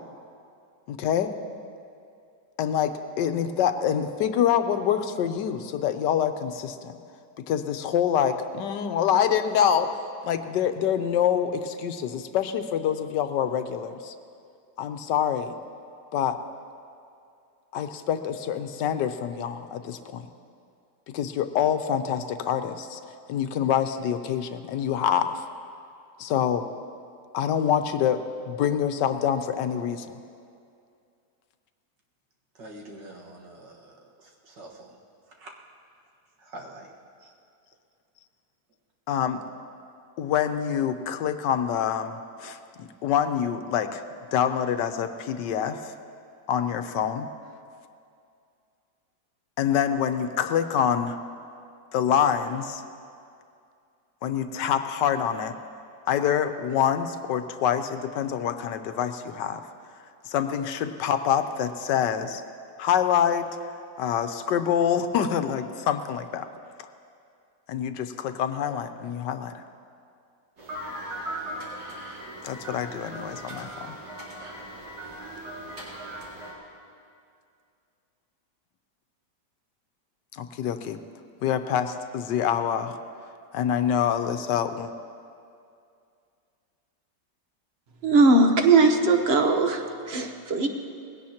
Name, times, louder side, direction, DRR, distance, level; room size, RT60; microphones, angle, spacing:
voice 1, 0.9-1.3 2.6-6.9 7.5-9.9 10.2-14.1 14.8-15.5 16.1-16.4 17.7-20.2 21.1-23.0 23.3-25.4 26.2-26.6 27.3-30.1 39.1-39.4 40.2-44.0 44.3-45.9 46.5-47.3 49.6-51.2 51.9-52.8 54.2-55.5 56.1-59.6 60.3-62.4 62.8-63.5 64.0-66.4 67.7-69.5 72.4-73.9 80.3-81.0 81.4-83.0 83.5-84.9, left 9 dB, 85° left, 9 dB, 1.3 m, -26 dB
voice 2, 32.6-33.9 34.2-34.9 35.4-35.5 36.4-36.9, right 1 dB, 80° right, -2 dB, 2.3 m, -44 dB
sound 1, 70.6-76.5, right 1 dB, 65° right, 2.9 m, -38 dB
voice 3, 88.0-90.7, right 3 dB, 45° right, 4 dB, 1.0 m, -20 dB
20.0 x 17.0 x 2.9 m, 2.4 s
omnidirectional pair, 1.9 m